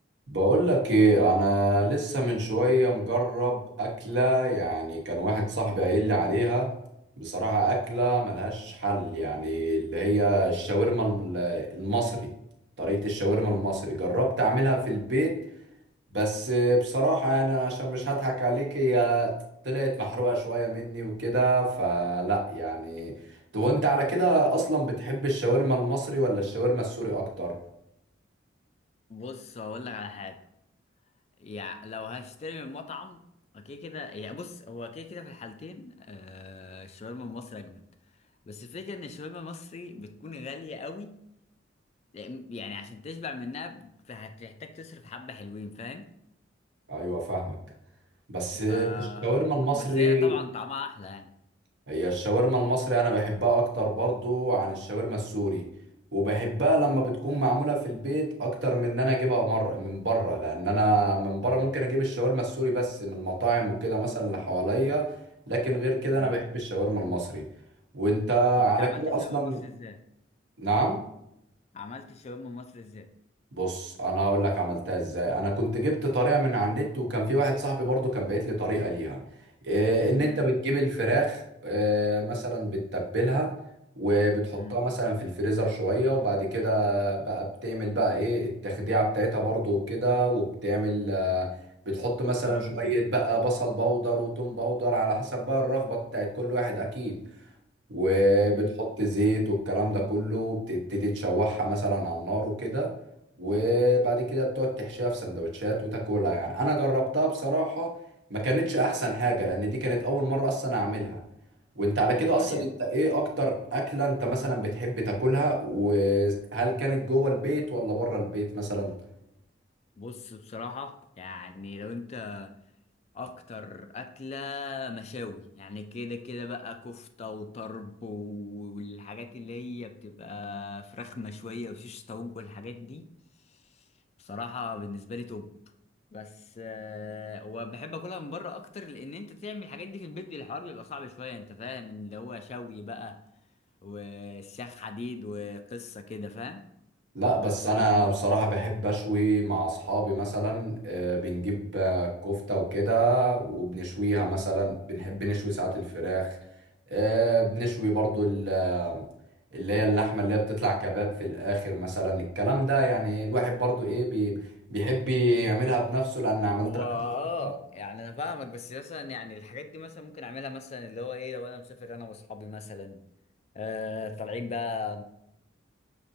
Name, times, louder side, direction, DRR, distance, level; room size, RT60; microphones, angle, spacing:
voice 1, 0.3-6.7 7.2-12.3 12.8-15.4 16.1-19.4 19.6-23.1 23.5-27.6 46.9-47.5 48.3-50.3 51.9-55.6 56.1-65.1 65.5-67.5 67.9-69.6 70.6-71.0 73.5-79.2 79.6-83.5 84.0-91.5 91.9-97.2 97.9-102.9 103.4-107.9 108.3-111.2 111.8-118.9 147.1-156.3 156.9-159.0 159.5-164.4 164.7-166.8 167.4-167.5, right 1 dB, 65° right, 0 dB, 0.9 m, -26 dB
voice 2, 29.1-30.4 31.4-33.2 33.5-37.8 38.5-41.2 42.1-46.1 48.5-49.4 49.7-51.3 66.1-66.4 68.6-70.0 71.7-73.1 80.1-80.5 84.6-84.8 92.4-93.0 98.5-98.8 112.4-112.6 120.0-122.5 123.1-133.1 134.2-135.5 136.1-143.2 143.8-146.7 147.7-148.1 166.6-173.0 173.5-175.0, left 4 dB, 35° left, 8 dB, 0.3 m, -38 dB
6.5 x 2.6 x 2.6 m, 0.79 s
head